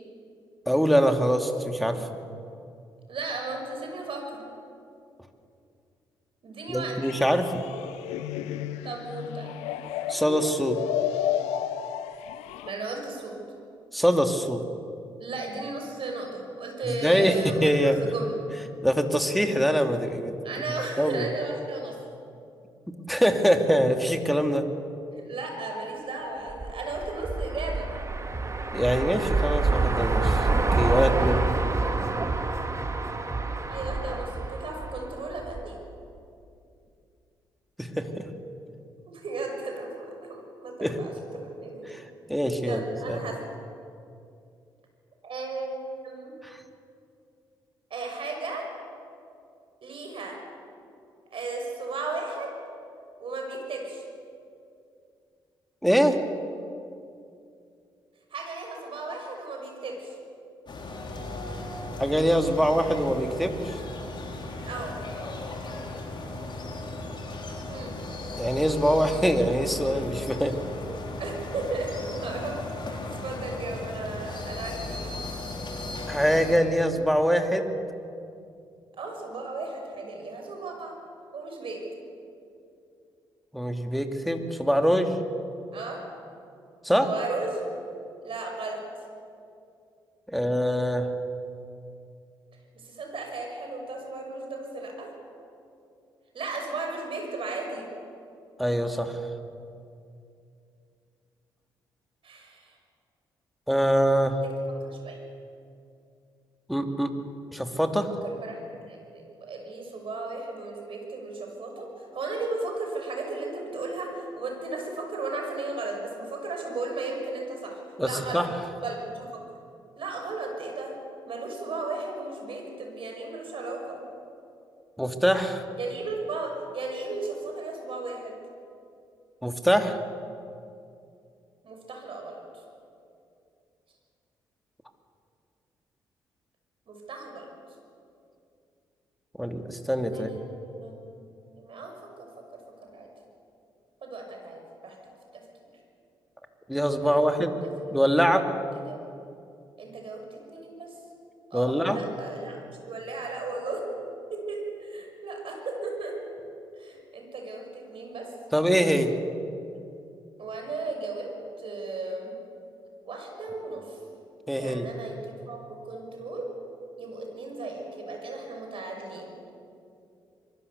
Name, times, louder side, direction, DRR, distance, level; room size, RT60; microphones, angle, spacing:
voice 1, 0.7-2.1 6.7-7.6 10.1-10.8 13.9-14.6 16.9-18.1 18.8-20.3 20.7-21.2 22.9-24.7 28.7-31.5 37.8-38.3 40.8-41.0 41.9-42.0 42.3-43.2 55.8-56.2 62.0-63.5 68.4-70.6 76.1-77.7 83.5-85.1 86.8-87.1 90.3-91.1 98.6-99.2 103.7-104.4 106.7-107.1 107.5-108.1 118.0-118.4 125.0-125.6 129.4-130.0 139.4-140.4 146.7-147.6 147.9-148.5 151.5-152.0 158.5-159.1 164.5-164.9, equal, ahead, 5 dB, 2.8 m, -24 dB
voice 2, 3.1-4.4 6.4-7.2 8.8-9.6 12.6-13.4 15.2-18.4 20.4-22.0 25.2-27.9 31.2-31.6 33.7-35.8 39.0-42.0 42.6-43.4 45.2-46.3 47.9-48.7 49.8-50.4 51.3-52.6 53.2-54.0 58.3-60.1 64.6-64.9 67.7-67.9 71.2-75.1 79.0-80.9 81.3-81.8 85.7-86.0 87.0-87.7 88.2-88.8 92.7-95.1 96.3-97.9 102.2-102.8 104.8-105.2 108.2-118.4 118.8-119.4 120.0-120.9 121.3-124.0 125.8-128.4 131.6-132.4 136.9-137.5 140.1-141.1 141.4-142.3 142.8-143.1 144.0-145.0 147.0-147.1 148.9-149.0 149.8-150.9 151.5-153.8 154.3-156.1 156.7-158.3 160.4-161.3 161.6-162.3 163.0-164.0 164.5-166.5 167.0-169.5, right 3 dB, 50° right, 2 dB, 6.5 m, -35 dB
sound 1, 7.0-12.7, left 10 dB, 70° left, 0.8 m, -32 dB
sound 2, 26.5-35.7, right 3 dB, 25° right, 2.1 m, -27 dB
sound 3, 60.7-76.6, left 2 dB, 45° left, 4.4 m, -36 dB
24.5 x 23.0 x 6.9 m, 2.5 s
figure-of-eight pair, 40°, 11 cm